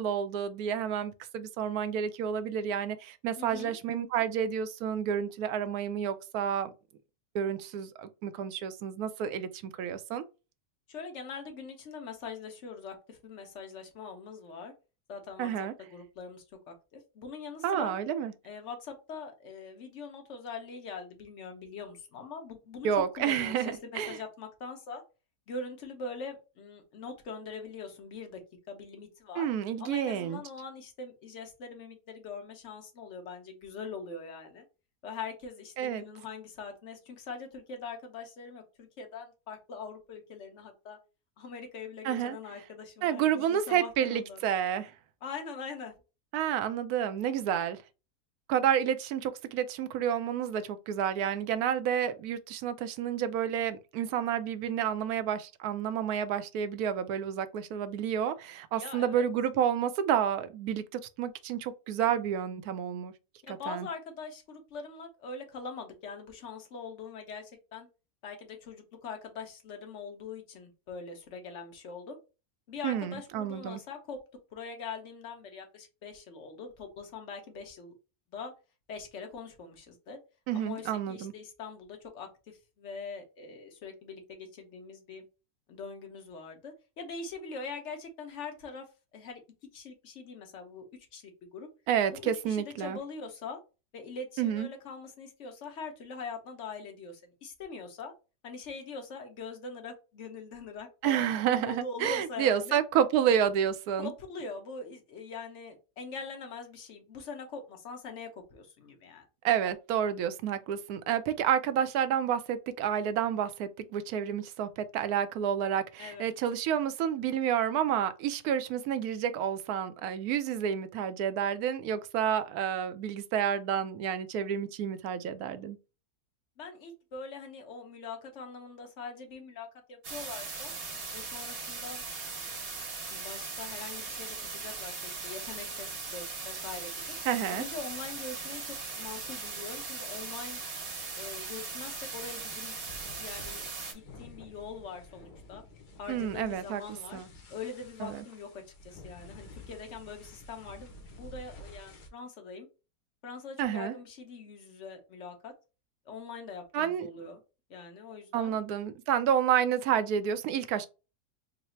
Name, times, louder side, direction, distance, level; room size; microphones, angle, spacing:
voice 1, 0.0-6.7 7.3-10.2 15.4-15.7 17.6-18.3 22.8-24.2 29.4-30.4 35.8-36.0 42.0-42.4 43.0-44.9 46.3-47.8 48.5-63.1 63.5-63.9 72.8-73.8 80.5-81.3 91.9-93.0 94.4-94.7 101.0-104.1 109.4-125.8 137.3-137.6 146.1-146.8 147.1-147.3 148.0-148.2 153.6-153.9 156.7-157.1 158.3-160.9, right 9 dB, 75° right, 1.0 m, -30 dB
voice 2, 3.4-3.7 10.9-14.7 15.1-15.5 15.8-17.9 18.4-22.9 23.2-25.0 25.5-28.4 28.7-29.5 29.8-34.6 35.0-41.0 41.4-44.4 45.2-45.9 58.7-59.1 63.4-67.9 68.2-72.2 72.7-74.2 74.5-77.9 78.3-78.5 78.9-80.2 80.5-85.2 85.7-88.8 89.1-89.4 89.7-90.8 91.1-91.2 91.5-91.7 92.1-93.6 93.9-98.1 98.4-102.8 104.0-109.2 116.0-116.2 126.6-130.7 131.1-132.0 133.1-136.9 137.6-140.6 141.1-142.8 143.2-145.6 146.0-147.2 147.5-152.7 153.2-155.5 156.1-157.4 157.7-158.6, left 4 dB, 50° left, 1.2 m, -43 dB
sound 1, 130.0-143.9, right 4 dB, 45° right, 1.0 m, -39 dB
sound 2, 142.9-152.1, left 2 dB, 80° left, 1.4 m, -50 dB
4.0 x 2.0 x 4.3 m
omnidirectional pair, 1.7 m